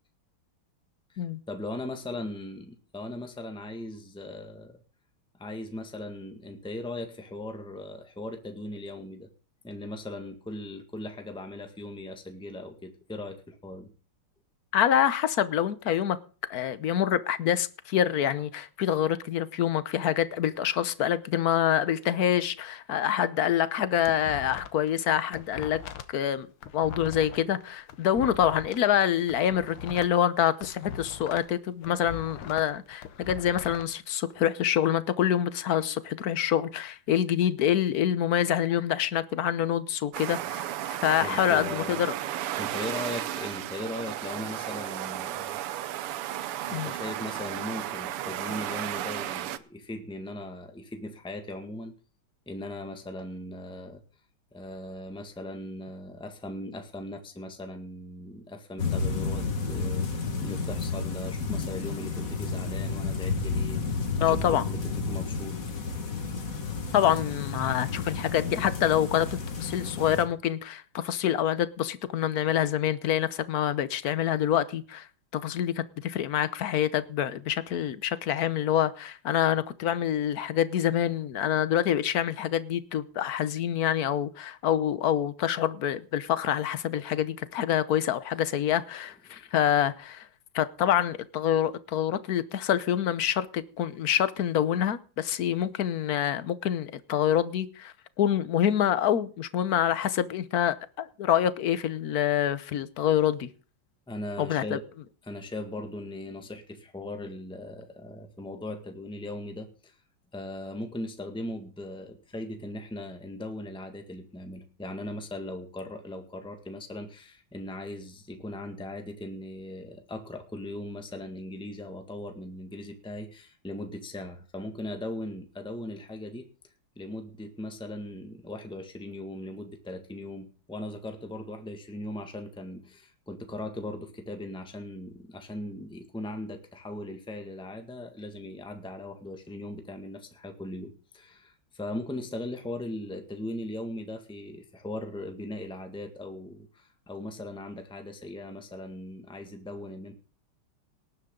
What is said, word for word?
مم. طب لو انا مثلا لو انا مثلا عايز آه، عايز مثلا، انت ايه رأيك في حوار آه، حوار التدوين اليومي ده؟ ان مثلا كل كل حاجة بعملها في يومي اسجلها او كده، ايه رأيك في الحوار ده؟ على حسب، لو انت يومك آه، بيمر بأحداث كتير، يعني في تغيرات كتيرة في يومك، في حاجات قابلت أشخاص بقالك كتير ما قابلتهاش، آه، حد قال لك حاجة كويسة، حد قال لك آه، موضوع زي كده، دونه طبعا. إلا بقى الأيام الروتينية اللي هو أنت هتصحى الصبح تكتب مثلا ما- حاجات زي مثلا صحيت الصبح رحت الشغل. ما أنت كل يوم بتصحى الصبح تروح الشغل، إيه الجديد، إيه ال- إيه المميز عن اليوم ده عشان أكتب عنه نوتس وكده. فحاول على قد ما تقدر. انت ايه رأيك انت ايه رأيك لو انا مثلا، انت شايف مثلا ان ممكن التدوين اليومي ده يفيدني ان انا يفيدني في حياتي عموما؟ ان انا مثلا آه، آه، مثلا آه، افهم افهم نفسي مثلا، افهم التغيرات آه، اللي بتحصل، اشوف مثلا اليوم اللي كنت فيه زعلان وانا زعلت ليه، اه اشوف اليوم طبعا. اللي كنت فيه مبسوط. طبعا هتشوف الحاجات دي، حتى لو كانت التفاصيل الصغيرة، ممكن تفاصيل أو عادات بسيطة كنا بنعملها زمان تلاقي نفسك ما بقتش تعملها دلوقتي. التفاصيل دي كانت بتفرق معاك في حياتك ب- بشكل بشكل عام، اللي هو أنا أنا كنت بعمل الحاجات دي زمان، أنا دلوقتي ما بقتش أعمل الحاجات دي، تبقى حزين يعني، أو أو أو تشعر ب- بالفخر على حسب الحاجة دي كانت حاجة كويسة أو حاجة سيئة. ف فطبعا التغير- التغيرات اللي بتحصل في يومنا مش شرط تكون مش شرط ندونها، بس ممكن ممكن التغيرات دي تكون مهمة أو مش مهمة على حسب أنت رأيك إيه في ال- في التغيرات دي، أو انا شايف بتعتبر. انا شايف برضو ان نصيحتي في حوار ال- آه، في موضوع التدوين اليومي ده، آه، ممكن نستخدمه ب- بفايدة إن إحنا ندون العادات اللي بنعملها. يعني أنا مثلا لو قرر لو قررت مثلا إن عايز يكون عندي عادة إني أقرأ كل يوم مثلا إنجليزي، أو أطور من الإنجليزي بتاعي لمدة ساعة، فممكن أدون أدون الحاجة دي لمدة مثلا واحد وعشرين يوم، لمدة ثلاثين يوم. وأنا ذكرت برضو واحد وعشرين يوم عشان كان كنت قرأت برضو في كتاب إن عشان عشان يكون عندك تحول الفعل للعادة لازم يعدي على واحد وعشرين يوم بتعمل نفس الحاجة كل يوم. فممكن نستغل حوار التدوين اليومي ده في في حوار بناء العادات، أو أو مثلا عندك عادة سيئة مثلا عايز تدون إن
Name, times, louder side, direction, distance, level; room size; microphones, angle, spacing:
voice 1, 1.1-4.8 5.4-9.3 9.6-13.9 41.2-42.0 42.6-45.6 46.7-51.9 52.4-54.0 54.5-65.6 89.3-89.4 104.1-104.8 105.2-109.9 110.3-126.5 126.9-150.2, left 1 dB, 5° left, 1.5 m, -39 dB
voice 2, 14.7-16.2 16.5-25.8 26.1-26.5 26.7-42.1 46.7-46.9 64.2-64.6 66.9-69.3 69.6-75.1 75.3-90.3 90.5-103.5 104.4-104.8, left 10 dB, 55° left, 1.1 m, -26 dB
sound 1, 23.7-24.9 25.2-28.8 29.2-31.5 31.8-33.9, left 9 dB, 80° left, 1.9 m, -41 dB
sound 2, 40.1-49.6, right 12 dB, 85° right, 1.8 m, -34 dB
sound 3, 58.8-70.2, left 4 dB, 40° left, 2.0 m, -31 dB
19.0 x 11.0 x 3.8 m
omnidirectional pair, 2.4 m